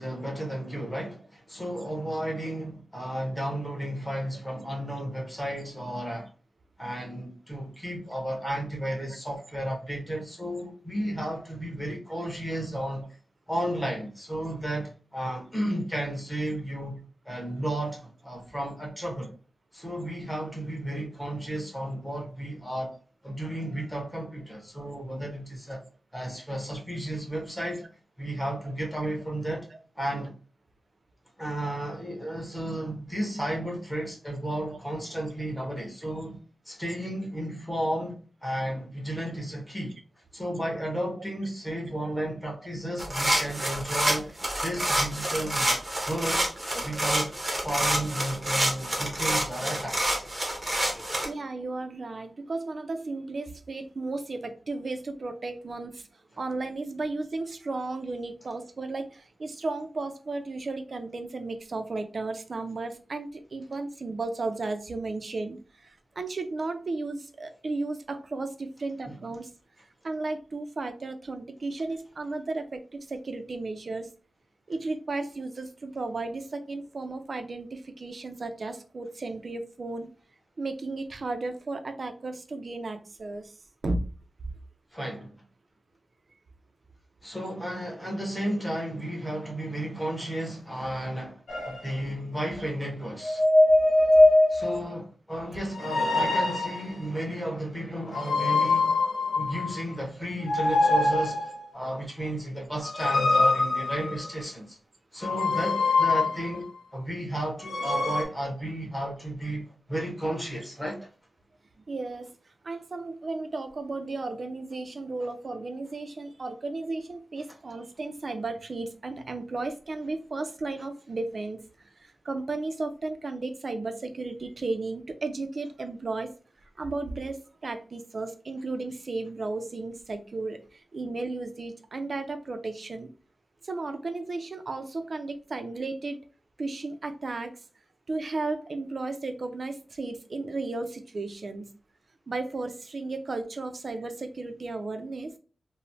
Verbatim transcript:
uh, better than cure, right? So avoiding uh, downloading files from unknown websites or uh, and to keep our antivirus software updated. So we have to be very cautious on online so that uh, can save you a lot uh, from a trouble. So we have to be very conscious on what we are doing with our computer. So whether it is a, as for suspicious website, we have to get away from that. And uh, so these cyber threats evolve constantly nowadays. So staying informed and vigilant is a key. So by adopting safe online practices, we can enjoy this digital world without falling into victims or attacks. Yeah, you are right. Because one of the simplest way, most effective ways to protect one's online is by using strong, unique password. Like a strong password usually contains a mix of letters, numbers, and even symbols, also as you mentioned, and should not be used uh, used across different accounts. Unlike two-factor authentication is another effective security measures. It requires users to provide a second form of identification such as code sent to your phone, making it harder for attackers to gain access. Fine. So, uh, at the same time, we have to be very conscious on the Wi-Fi networks. So, uh, yes, uh, I can see many of the people are really using the free internet sources, uh, which means in the bus stands or in the railway stations. So that the thing we have to avoid, or we have to be very conscious, right? Yes, and some when we talk about the organization role of organization, organization face constant cyber threats, and employees can be first line of defense. Companies often conduct cybersecurity training to educate employees about best practices, including safe browsing, secure email usage, and data protection. Some organizations also conduct simulated phishing attacks to help employees recognize threats in real situations. By fostering a culture of cybersecurity awareness,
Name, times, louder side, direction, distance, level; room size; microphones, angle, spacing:
voice 1, 0.0-6.3 6.8-13.1 13.5-17.0 17.2-19.3 19.7-22.9 23.2-25.8 26.1-27.8 28.2-29.7 30.0-30.3 31.4-40.0 40.3-45.8 46.0-47.3 47.6-50.3 84.9-85.3 87.2-93.5 94.5-98.9 99.3-104.8 105.1-109.6 109.9-111.1, right 1 dB, 10° left, 0.9 m, -33 dB
sound 1, 43.0-51.3, right 1 dB, 15° right, 0.6 m, -27 dB
voice 2, 51.0-56.1 56.4-69.5 70.0-74.1 74.7-80.1 80.6-83.5 83.8-84.0 111.9-112.3 112.6-121.6 122.0-126.3 126.8-133.1 133.6-136.2 136.6-137.6 138.1-141.7 142.3-145.3, right 3 dB, 45° right, 0.4 m, -34 dB
sound 2, 91.5-91.8 93.2-94.8 95.7-96.9 98.1-99.9 100.4-101.6 102.8-104.4 105.2-106.6 107.6-108.2, left 2 dB, 90° left, 0.6 m, -23 dB
3.0 x 2.0 x 2.6 m
wide cardioid pair, 145°, 0 cm